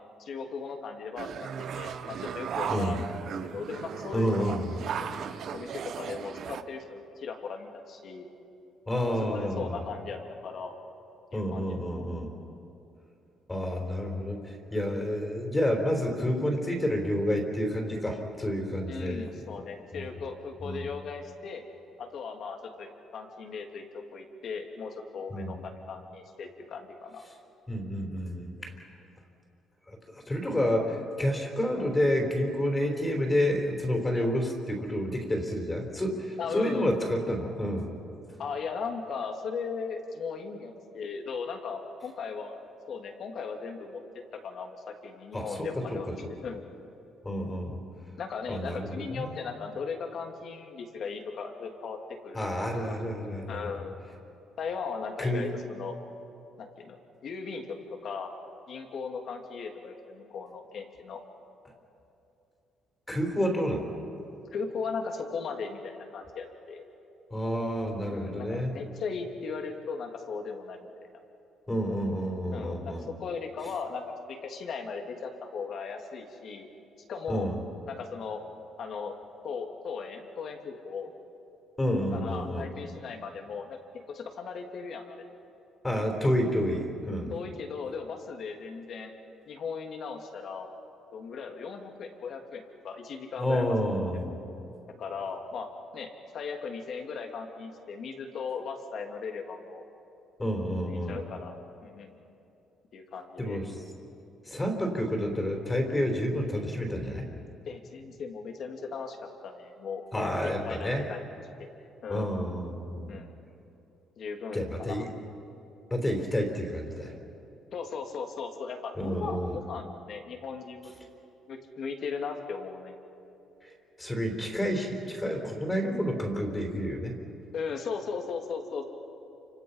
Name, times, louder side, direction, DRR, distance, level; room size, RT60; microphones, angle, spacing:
voice 1, 0.2-3.0 3.4-4.4 5.0-5.1 5.5-8.3 9.3-10.8 11.3-12.1 14.7-14.8 18.9-21.7 22.0-27.2 28.6-28.7 34.1-34.3 36.4-36.9 38.4-42.6 42.9-46.2 46.4-46.6 48.2-53.0 53.5-53.9 54.6-55.9 56.6-57.0 57.2-57.8 58.0-58.3 58.7-61.2 64.5-66.8 68.1-70.9 72.5-74.0 74.3-76.7 77.1-77.5 77.9-78.4 78.8-79.1 79.4-81.1 82.1-83.8 84.1-85.1 86.1-86.4 87.3-89.1 89.5-90.7 91.1-93.8 94.1-94.2 95.0-99.8 100.9-102.1 102.9-103.6 107.7-111.2 112.0-112.3 113.1-113.3 114.2-115.1 117.7-120.9 121.5-122.9 127.5-128.9, left 5 dB, 55° left, 3 dB, 3.1 m, -37 dB
sound 1, 1.2-6.6, right 8 dB, 60° right, 1.0 m, -36 dB
voice 2, 2.7-3.0 4.1-4.8 8.9-9.9 11.3-12.3 13.5-19.2 19.9-20.0 20.6-20.9 25.3-25.5 27.7-28.7 29.9-37.9 45.3-46.0 47.2-47.8 48.5-49.3 52.3-53.7 55.2-55.4 63.1-63.9 67.3-68.8 71.7-73.1 77.3-77.6 81.8-82.7 85.8-87.3 93.4-94.4 100.4-101.2 103.4-103.7 104.5-107.3 110.1-111.1 112.1-113.2 114.5-115.1 115.9-117.1 119.0-119.5 124.0-127.1, equal, 15° left, 2 dB, 4.1 m, -29 dB
29.0 x 26.5 x 5.8 m, 2.8 s
cardioid pair, 110°, 0 cm